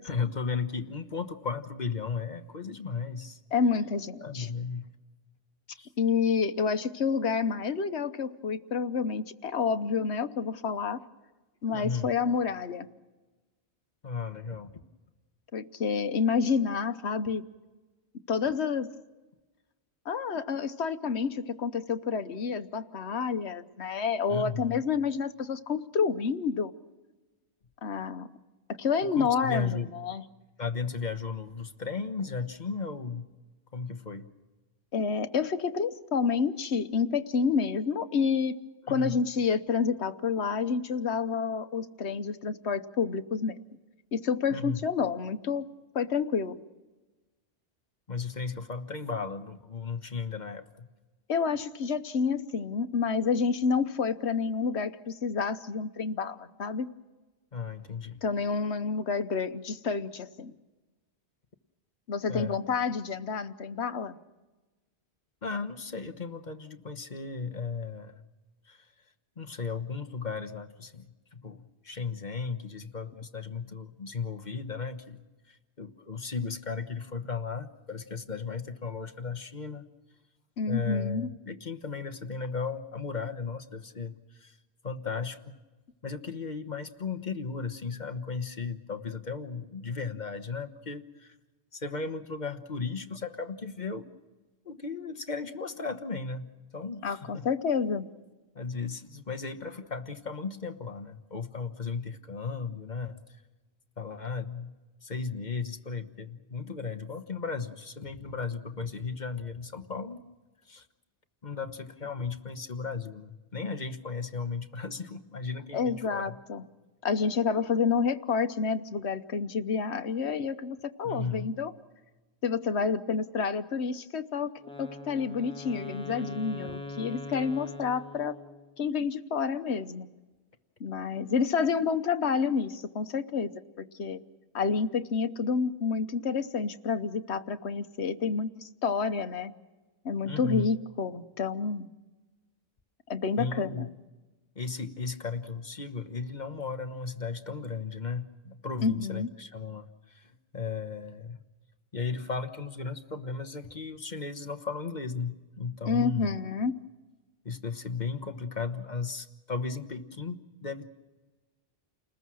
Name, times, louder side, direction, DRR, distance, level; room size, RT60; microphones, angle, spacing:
voice 1, 0.0-3.4 4.2-4.9 5.7-5.9 11.7-12.1 14.0-14.8 24.3-24.8 29.1-29.9 30.6-33.3 33.7-34.3 38.9-39.2 44.5-44.8 48.1-50.9 57.5-58.2 62.3-62.6 65.4-68.2 68.7-68.9 69.4-79.8 80.7-84.6 84.8-85.6 86.0-91.3 91.7-94.1 94.6-96.5 96.7-97.5 98.5-103.2 104.0-104.7 105.0-110.2 110.7-110.9 111.4-116.4 121.0-121.5 140.2-140.7 143.4-143.9 144.5-151.4 151.9-156.3 157.4-160.9, left 5 dB, 40° left, 8 dB, 1.3 m, -35 dB
voice 2, 3.5-4.5 6.0-11.0 11.6-12.9 15.5-17.4 18.3-18.9 20.0-26.7 27.8-28.3 28.8-30.2 34.9-38.6 38.9-43.6 44.1-45.7 45.9-46.6 51.3-56.9 58.2-60.5 62.1-64.2 80.6-81.3 97.0-98.1 115.7-116.6 117.0-121.7 122.4-128.4 128.8-130.1 130.8-133.5 133.8-134.2 134.5-139.5 140.0-141.9 143.1-143.9 148.8-149.3 155.9-156.8, left 5 dB, 75° left, 10 dB, 1.3 m, -29 dB
Wind instrument woodwind instrument, 124.6-128.8, left 3 dB, 5° left, 1.1 m, -42 dB
30.0 x 20.5 x 6.3 m, 1.2 s
omnidirectional pair, 1.1 m